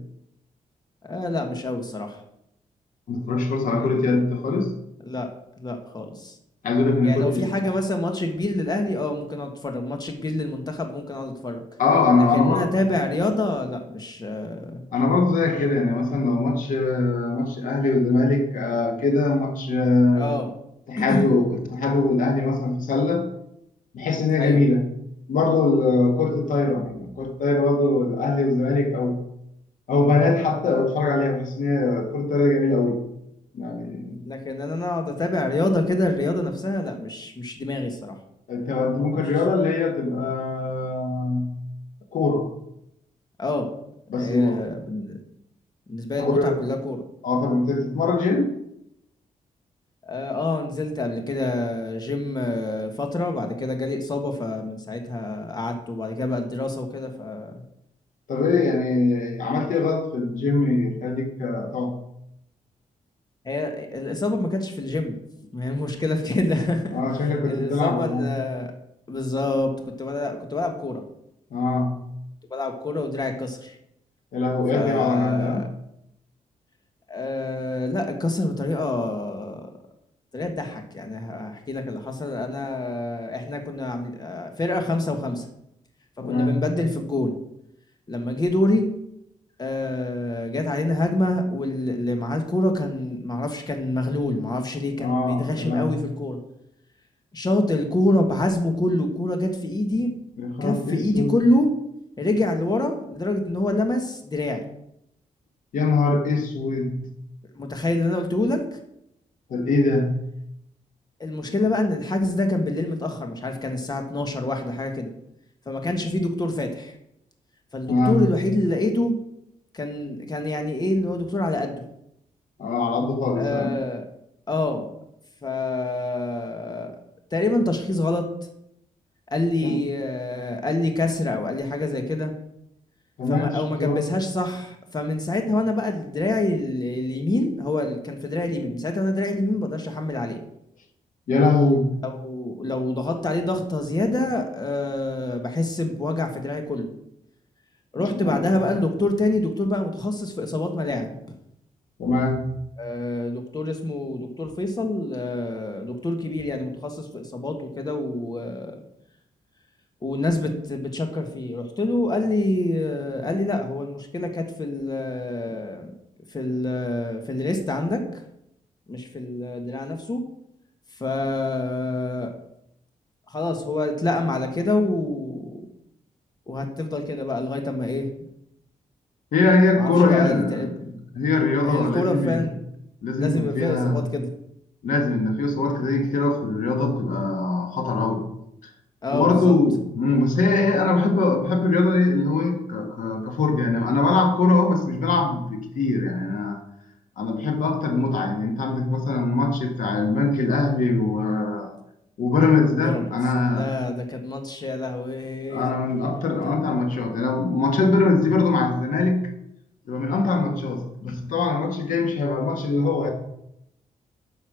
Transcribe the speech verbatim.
آه لا مش قوي الصراحة. ما تتفرجش خالص على كرة يد خالص؟ لا لا خالص. عايز اقول لك ان يعني لو في كرة. حاجة مثلا ماتش كبير للأهلي اه ممكن اقعد اتفرج، ماتش كبير للمنتخب ممكن اقعد اتفرج. اه انا لكن انا انا برضه اتابع رياضة لا مش آه، انا برضه زيك كده، يعني مثلا لو ماتش ماتش اهلي والزمالك آه كده، ماتش آه، اه. اتحاد والاتحاد والاهلي مثلا في سله، بحس ان هي ايوه. جميله. برضه ال- كره الطايره، يعني كره الطايره برضه الاهلي والزمالك او او بنات حتى بتفرج عليها، بحس ان هي كره الطايره جميله قوي يعني. لكن انا أنا اقعد اتابع رياضة كده، الرياضة نفسها لا مش مش دماغي الصراحة. انت أنت ممكن رياضه مش اللي هي تبقى كوره اه. بس. آه، بالنسبة لي طب المتعة كلها كورة. اه طب انت بتتمرن جيم؟ اه آه، نزلت قبل كده جيم آه، فترة، بعد كده جالي إصابة فمن ساعتها قعدت، وبعد كده بقى الدراسة وكده ف طب ايه يعني عملت ايه غلط في الجيم يخليك آه، تقعد؟ هي الإصابة ما كانتش في الجيم، ما هي المشكلة في كده. اه شكلك كنت بتلعب الإصابة اه. إن بالظبط كنت بلعب كنت بلعب كورة. اه كنت بلعب كورة ودراعي اتكسر. يا لو ف يدي على جنب ها. آه لا اتكسر بطريقة طريقة تضحك يعني. هحكي لك اللي حصل. أنا إحنا كنا عاملين آه، فرقة خمسة وخمسة، فكنا تمام. بنبدل في الجون. لما جه دوري آه، جت علينا هجمة واللي معاه الكورة كان معرفش، كان مغلول معرفش ليه، كان اه بيتغشم قوي تمام. في الكورة. شاط الكورة بعزمه كله، الكورة جت في ايدي، يا خراب كف ايدي اسود. كله رجع لورا لدرجة ان هو لمس دراعي. يا نهار اسود. متخيل اللي انا قلته لك؟ طب ايه ده؟ المشكلة بقى ان الحجز ده كان بالليل متأخر، مش عارف كان الساعة اتناشر واحدة حاجة كده، فما كانش فيه دكتور فاتح. فالدكتور اه الوحيد اللي لقيته كان كان يعني ايه، ان هو دكتور على قده. اه على قد خالص ها. اه اه. ف تقريبا تشخيص غلط. قال كم- لي آه، قال لي كسر او قال لي حاجه زي كده. فما كمان او ما تشخيص غلط. جبسهاش صح. فمن ساعتها وانا بقى دراعي ال- اليمين هو اللي كان في دراعي اليمين، من ساعتها انا دراعي اليمين ما بقدرش احمل عليه. يا لهوي. او لو ضغطت عليه ضغطه زياده أه بحس بوجع في دراعي كله. مش رحت بعدها بقى لدكتور تاني، دكتور بقى متخصص في اصابات ملاعب. تمام. آه، دكتور اسمه دكتور فيصل، آه، دكتور كبير يعني متخصص في اصابات وكده و... والناس بت... بتشكر فيه. رحت له قال لي آه، قال لي لا هو المشكله كانت في ال... في ال... في الريست عندك، مش في الدراع نفسه. ف خلاص هو اتلقم على كده و... وهتفضل كده بقى لغايه اما ايه. هي هي معرفش الكورة هي بقى قال لي ال- تقريبا. هي هي الرياضة الكوره لازم ي- فعلا لازم لازم يكون يبقى فيها اصابات فيها. كده. لازم ان في اصابات كتير كتيرة في الرياضة بتبقى خطر قوي. اه وبرضه بالظبط. مم، بس هي ايه، انا بحب بحب الرياضه دي اللي هو ايه ك- ك- كفرجه، يعني انا بلعب كوره اه بس مش بلعب كتير يعني. انا انا بحب اكتر المتعه، يعني انت عندك مثلا الماتش بتاع البنك الاهلي و... وبيراميدز ده، بيراميدز انا ده ده كان ماتش يا لهوي. انا من اكتر امتع الماتشات، يعني لو ماتشات بيراميدز دي برضو مع الزمالك تبقى من امتع الماتشات. بس طبعا الماتش الجاي مش هيبقى الماتش اللي هو يعني.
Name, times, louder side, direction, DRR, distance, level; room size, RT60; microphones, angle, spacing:
voice 1, 1.1-2.2 3.7-4.2 5.0-5.3 5.6-6.3 7.0-11.6 12.2-14.8 20.1-20.5 21.1-21.3 24.4-24.6 34.2-38.2 43.4-43.7 44.1-45.2 45.9-47.0 50.0-57.6 63.4-65.1 65.5-67.0 67.5-68.7 69.1-71.0 72.5-73.7 74.7-75.7 77.1-79.7 80.3-85.4 86.2-87.3 88.1-88.9 89.6-96.4 97.3-100.1 100.6-101.7 102.2-104.6 107.6-108.8 111.2-115.1 115.7-116.9 117.7-119.2 119.7-121.8 123.3-124.0 124.5-124.9 125.4-126.9 127.3-128.3 129.3-132.3 133.3-140.4 142.0-146.9 147.9-151.2 152.8-158.7 160.0-165.9 166.3-168.0 168.9-170.2 171.0-172.3 173.3-175.6 176.5-178.1 179.7-180.7 181.6-182.6 183.2-184.3 189.0-189.5 202.7-203.1 203.5-205.6, left 2 dB, 30° left, 5 dB, 1.7 m, -26 dB
voice 2, 3.1-4.7 6.6-7.5 11.8-12.7 14.9-20.4 20.9-23.2 23.9-24.8 25.3-29.2 29.9-33.0 33.5-34.3 38.5-41.6 42.1-42.5 44.1-44.6 46.2-46.6 47.2-48.5 58.3-61.9 66.9-68.3 71.5-72.0 74.3-75.6 86.2-86.6 95.0-96.0 100.4-101.3 105.7-107.1 109.5-110.2 117.9-118.3 122.6-123.7 129.6-129.8 133.2-134.1 141.3-141.9 148.0-148.6 152.0-152.5 179.3-180.7 181.1-182.4 183.0-184.0 184.8-188.2 188.6-188.7 189.1-196.6 197.2-201.8 202.2-203.7 205.5-209.3 209.9-213.1, left 3 dB, 75° left, 5 dB, 1.7 m, -22 dB
9.6 x 5.6 x 6.4 m, 0.78 s
cardioid pair, 120°, 14 cm